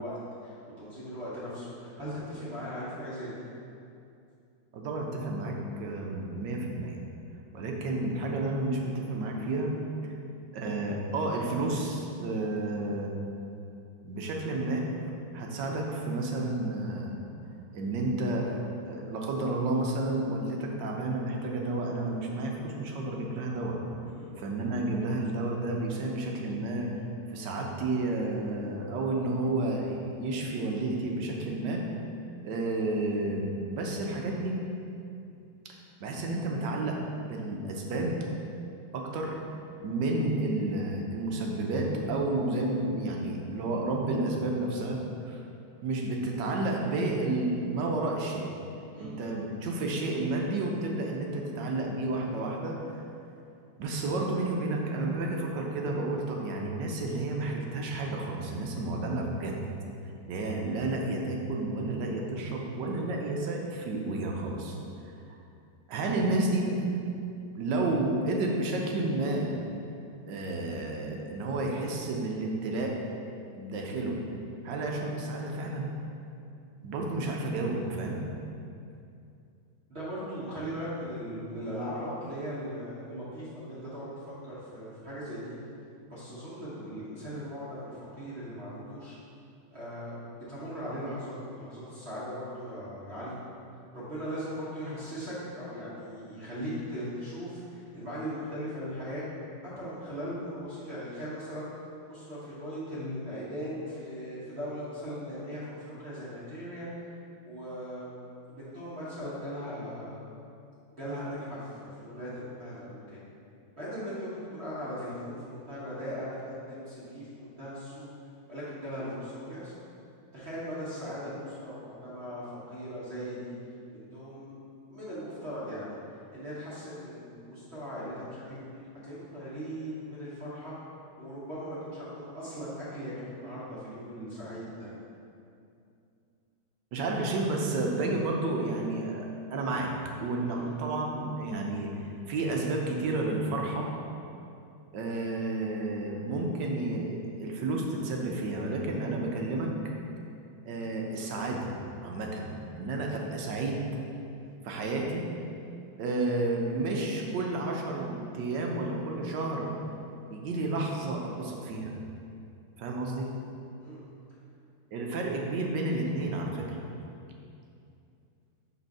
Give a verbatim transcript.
وقت وتنظيم الوقت نفسه. هل تتفق معايا على حاجة زي دي؟ أنا طبعا اتفق معاك مية في المية، ولكن الحاجة اللي أنا مش متفق معاك فيها آه, آه الفلوس آه بشكل ما هتساعدك في مثلا آه إن أنت آه، لا قدر الله مثلا والدتك تعبانة محتاجة دواء، أنا مش معايا فلوس مش هقدر أجيب لها دواء، فإن أنا أجيب لها الدواء ده بيساهم بشكل ما في سعادتي آه، أو إن هو يشفي والدتي بشكل ما. آه، بس الحاجات دي بحس إن أنت متعلق بالأسباب أكتر من ال- المسببات، أو زي ما- يعني اللي هو رب الأسباب نفسها، مش بتتعلق بما وراء الشيء. انت بتشوف الشيء المادي وبتبدأ ان انت تتعلق بيه واحدة واحدة. بس برضه بيني وبينك انا لما باجي افكر كده بقول طب يعني الناس اللي هي ما حكيتهاش حاجة خالص، الناس المعدمة بجد، اللي هي لا لاقية تاكل ولا لاقية تشرب ولا لاقية سقف في وجهها خالص، هل الناس دي لو قدر بشكل ما آه ان هو يحس بالامتلاء داخله، هل هيشعر بالسعادة فعلا؟ برضه مش عارف اجاوب، فاهم؟ ده برضو خلي بالك من ال... من الالعاب العقليه ال- اللطيفه ان انت تقعد تفكر في في حاجه زي دي. بس اظن ال- الانسان المعدم الفقير اللي ما عندوش، آه بتمر عليه لحظات من لحظات السعاده برضو يا يا علي. ربنا لازم برضو يحسسك او يعني يخليك ت- تشوف المعاني المختلفه للحياه، حتى لو من خلال امور بسيطه. يعني تخيل مثلا اسره في غايه الانعدام في في دوله مثلا ناميه في افريقيا زي نيجيريا، وبنتهم مثلا جالها جالها منحة في في الولايات المتحدة الأمريكية. فإن البنت والدكتور قاعدة على تليفون في منتهى الرداءة بتقدم سي في في منتهى السوء، ولكن جالها الفرصة وجهزت. تخيل مدى السعادة لأسرة معدمة فقيرة زي دي، بنتهم من المفترض يعني إن هي تحسن من مستوى عائلتها بشكل كبير، هتلاقيهم طايرين من الفرحة، وربما ما يكونش عندهم أصلا أكل يعملوه النهاردة في اليوم السعيد ده. مش عارف يا شيخ، بس باجي برضو يعني انا معاك، وان طبعا يعني في اسباب كتيره للفرحه آه، ممكن ي- الفلوس تتسبب فيها، ولكن انا بكلمك آه، السعاده عامه، ان انا ابقى سعيد في حياتي آه، مش كل عشر ايام ولا كل شهر يجي لي لحظه اتبسط فيها، فاهم قصدي؟ مم. الفرق كبير بين الاتنين على فكره.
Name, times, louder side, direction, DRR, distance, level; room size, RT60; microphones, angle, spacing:
voice 1, 0.0-3.4 24.1-24.3 48.9-49.1 79.9-84.1 84.4-85.5 86.1-89.2 89.7-93.4 93.9-99.2 99.8-106.9 107.5-108.1 108.5-110.2 110.9-113.2 113.8-118.1 118.5-119.8 120.3-123.5 123.9-124.5 124.9-126.0 126.3-130.8 131.2-134.9 140.5-140.8 163.8-164.0, equal, 40° right, -10 dB, 1.2 m, -39 dB
voice 2, 4.7-7.0 7.5-9.8 10.0-10.1 10.5-13.1 14.0-14.9 15.3-17.2 17.7-23.8 24.4-26.9 27.3-31.8 32.4-34.6 36.0-38.2 38.9-39.4 39.8-45.4 45.8-48.5 49.0-52.8 53.8-59.6 60.3-64.8 65.9-66.9 67.6-69.5 70.3-72.9 73.6-74.2 74.6-75.9 76.8-78.2 136.9-139.9 140.2-143.9 144.9-149.7 150.7-151.7 152.0-152.5 152.8-153.8 154.6-155.3 156.0-159.7 160.3-161.9 162.8-163.3 164.9-166.8, right 2 dB, 70° right, 0 dB, 1.2 m, -31 dB
5.5 x 3.5 x 5.4 m, 2.5 s
omnidirectional pair, 2.2 m